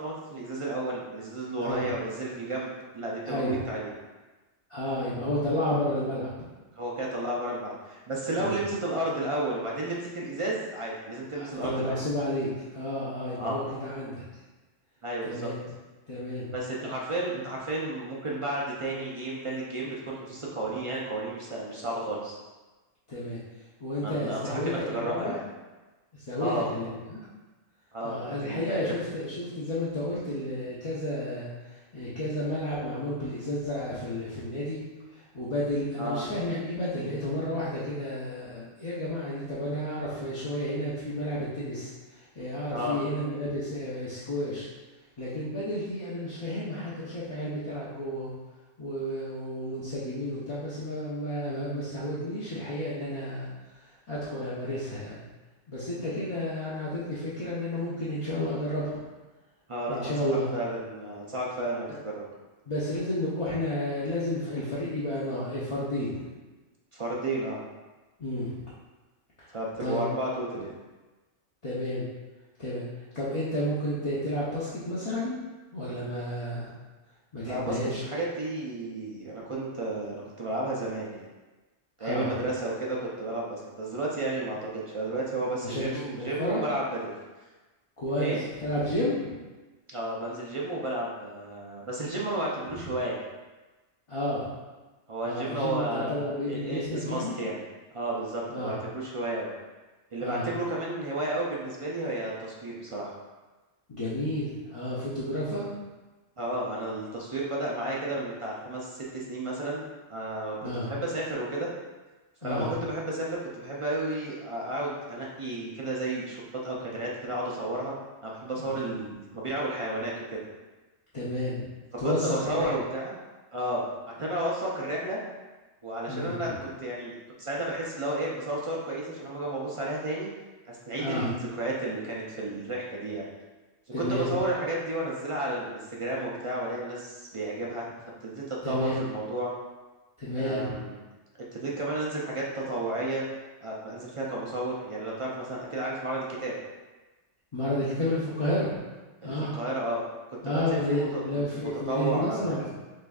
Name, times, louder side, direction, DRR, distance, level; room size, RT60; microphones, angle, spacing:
voice 1, 0.0-3.9 6.8-12.0 13.4-13.6 15.0-15.5 16.5-22.4 24.0-25.4 26.4-26.7 27.9-29.1 36.0-36.2 42.7-43.0 56.1-56.2 59.7-62.2 66.9-67.6 69.5-70.7 77.4-81.2 82.0-87.1 88.2-88.4 89.9-93.2 95.1-97.6 97.9-99.5 100.1-103.1 106.4-111.7 112.4-118.0 118.2-120.4 122.0-123.1 123.5-125.2 125.8-130.3 130.7-133.2 134.0-137.9 138.2-139.5 140.4-141.0 141.5-143.3 143.6-146.6 149.2-150.0 150.3-152.7, right 1 dB, 45° right, -4 dB, 0.4 m, -32 dB
voice 2, 3.3-3.6 4.7-6.3 8.4-8.6 11.4-14.2 15.2-15.6 16.1-16.5 23.1-23.4 23.8-25.4 26.1-27.2 28.0-31.5 31.9-34.8 35.3-44.7 45.2-48.3 48.8-53.5 54.1-55.2 55.7-59.0 59.9-60.5 61.9-62.0 62.7-66.3 68.2-68.6 69.4-69.5 69.8-70.0 71.6-72.0 72.6-72.8 73.1-75.4 75.7-76.7 77.3-78.0 82.0-82.3 85.6-86.6 88.0-88.3 88.6-89.2 94.1-94.5 95.2-97.4 98.5-98.8 100.2-100.5 103.9-105.7 110.6-110.9 112.4-112.7 118.6-118.7 121.1-121.6 122.0-122.7 126.1-126.6 131.0-131.3 133.9-134.3 138.6-139.0 140.2-140.6 147.5-148.7 149.2-149.5 150.4-152.7, left 1 dB, 30° left, -10 dB, 0.6 m, -31 dB
6.3 x 2.6 x 2.3 m, 1.2 s
omnidirectional pair, 1.3 m